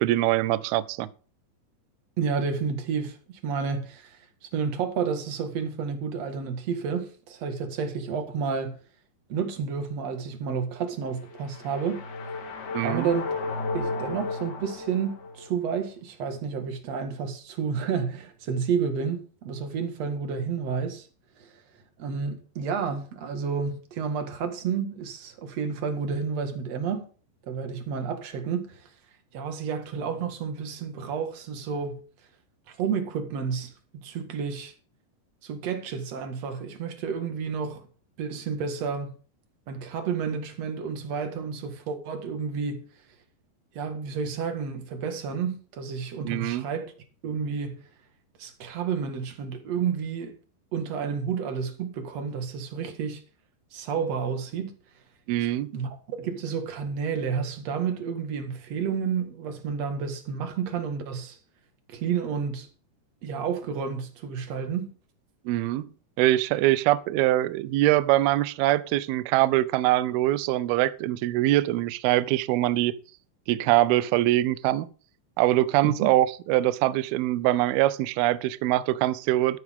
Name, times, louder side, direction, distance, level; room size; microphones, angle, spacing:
voice 1, 0.0-1.1 12.7-13.1 46.2-46.6 55.3-55.7 65.5-65.9 66.2-72.9 73.5-74.9 75.4-79.6, right 15 dB, 85° right, 2.2 m, -23 dB
voice 2, 2.2-3.2 3.4-4.2 4.5-8.8 9.3-12.0 12.8-13.3 13.7-21.1 21.4-21.5 22.0-27.1 27.5-28.8 29.3-32.0 32.7-34.7 35.4-37.8 38.2-39.1 39.7-42.8 43.7-46.9 47.2-47.8 48.4-50.3 50.7-53.2 53.7-54.7 55.4-61.4 61.9-62.7 63.2-64.9 75.8-76.1, right 6 dB, 50° right, 2.1 m, -30 dB
sound 1, 11.2-15.5, left 3 dB, 65° left, 3.5 m, -34 dB
13.5 x 12.0 x 3.7 m
omnidirectional pair, 5.3 m